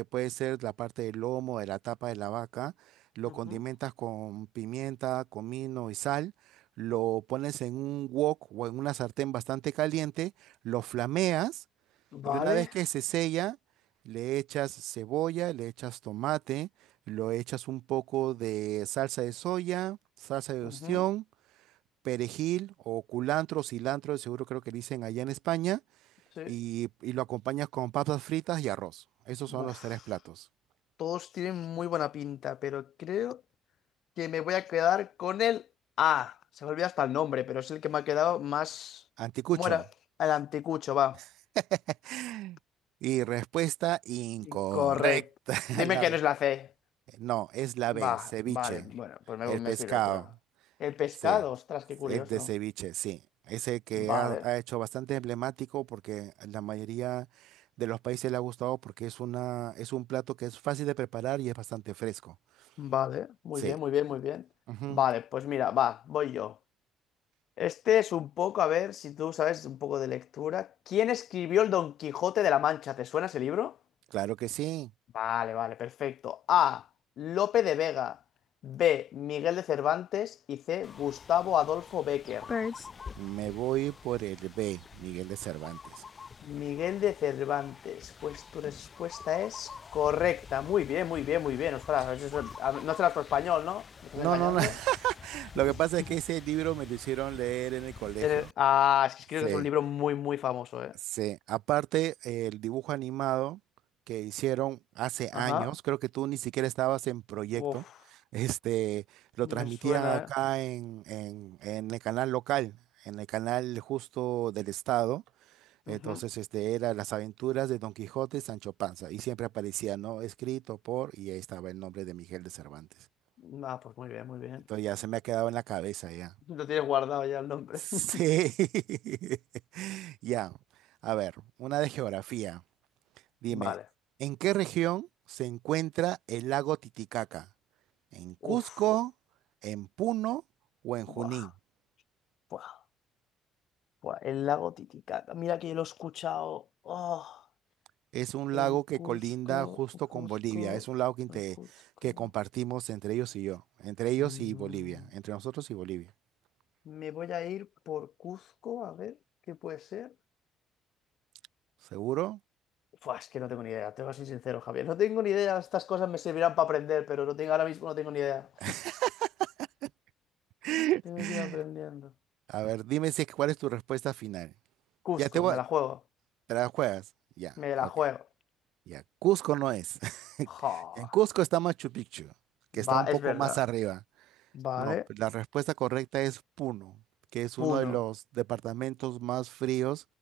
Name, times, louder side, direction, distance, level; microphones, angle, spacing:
voice 1, 0.0-2.7 3.2-6.3 6.8-11.6 12.3-13.6 14.1-16.7 17.1-21.2 22.0-25.8 26.5-30.5 39.2-39.8 41.6-42.6 43.0-45.2 45.5-46.1 47.2-48.8 49.5-50.3 51.2-51.4 52.0-53.2 53.5-57.3 57.8-62.3 63.6-63.8 64.7-65.0 74.1-74.9 83.2-86.0 94.2-98.5 99.4-99.7 101.0-103.6 104.1-107.8 108.3-109.0 109.4-112.7 113.0-115.2 115.9-122.9 124.7-126.3 127.8-129.4 129.7-130.5 131.0-131.3 131.6-132.6 133.4-133.7 134.2-137.5 138.1-139.1 139.6-140.4 140.8-141.5 148.1-156.1 161.9-162.4 168.6-169.9 170.6-171.6 172.5-174.5 175.2-175.6 176.5-177.0 177.4-177.5 177.8-177.9 178.9-180.5 181.0-182.3 182.7-184.0 184.8-186.9 187.3-190.0, right 16 dB, 85° right, 0.4 m, -32 dB
voice 2, 3.3-3.6 12.1-12.7 20.6-21.0 26.4-26.5 29.5-30.0 31.0-33.4 34.2-35.6 36.0-36.3 36.6-39.0 39.5-39.8 40.2-41.2 44.4-45.2 45.7-46.7 47.9-50.2 50.8-52.5 54.0-54.4 62.8-64.4 64.9-66.5 67.6-73.8 75.1-76.8 77.2-78.2 78.6-82.5 86.4-93.9 94.1-94.7 98.2-100.9 105.3-105.7 107.6-107.8 109.4-110.3 115.9-116.2 123.4-124.6 126.5-128.1 133.5-133.8 138.4-138.6 141.1-141.5 142.5-142.8 144.0-147.4 148.5-149.2 149.5-149.8 150.1-150.3 150.5-150.8 151.6-151.7 154.2-154.4 154.7-155.1 156.9-159.1 159.5-160.1 163.0-168.5 171.1-172.1 175.1-175.9 177.6-178.2 180.5-181.1 182.7-183.6 184.5-185.0 187.6-188.0, left 11 dB, 60° left, 0.3 m, -31 dB
Birds with Stream, 80.8-98.5, left 5 dB, 30° left, 5.2 m, -45 dB
cardioid pair, 135°, 0 cm